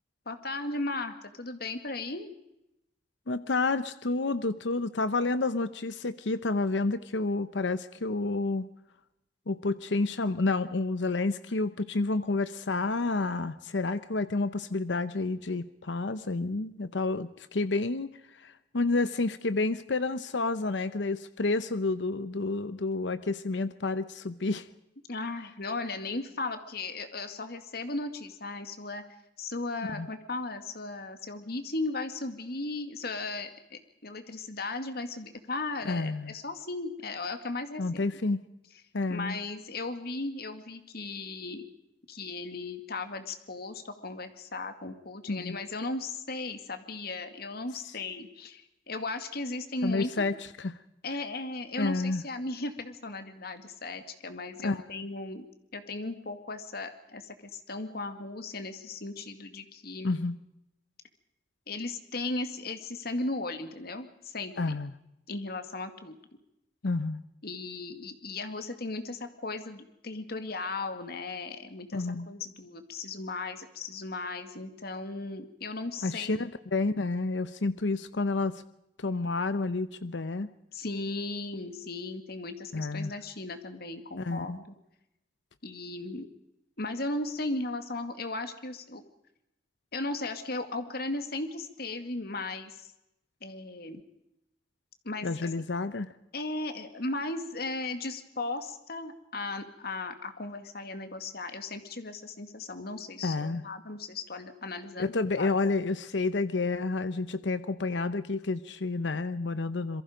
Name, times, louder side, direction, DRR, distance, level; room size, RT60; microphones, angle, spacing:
voice 1, 0.3-2.3 25.1-29.0 29.4-38.1 39.1-41.6 42.1-50.1 51.0-55.5 55.7-60.1 61.7-64.5 65.3-66.2 67.4-76.4 80.7-84.7 85.6-86.3 86.8-89.0 89.9-92.9 93.4-94.0 95.0-95.7 96.3-105.5, left 2 dB, 60° left, 8 dB, 2.2 m, -36 dB
voice 2, 3.3-8.7 9.5-24.7 29.8-30.1 35.8-36.3 37.8-38.4 38.9-39.4 45.3-45.6 49.8-50.8 51.8-52.2 54.6-54.8 60.0-60.4 64.6-64.9 66.8-67.2 71.9-72.3 76.0-78.6 79.0-80.5 82.7-83.1 84.2-84.6 95.2-96.1 103.2-103.6 105.0-110.0, left 3 dB, 90° left, 13 dB, 0.8 m, -30 dB
27.0 x 22.5 x 5.1 m, 0.87 s
head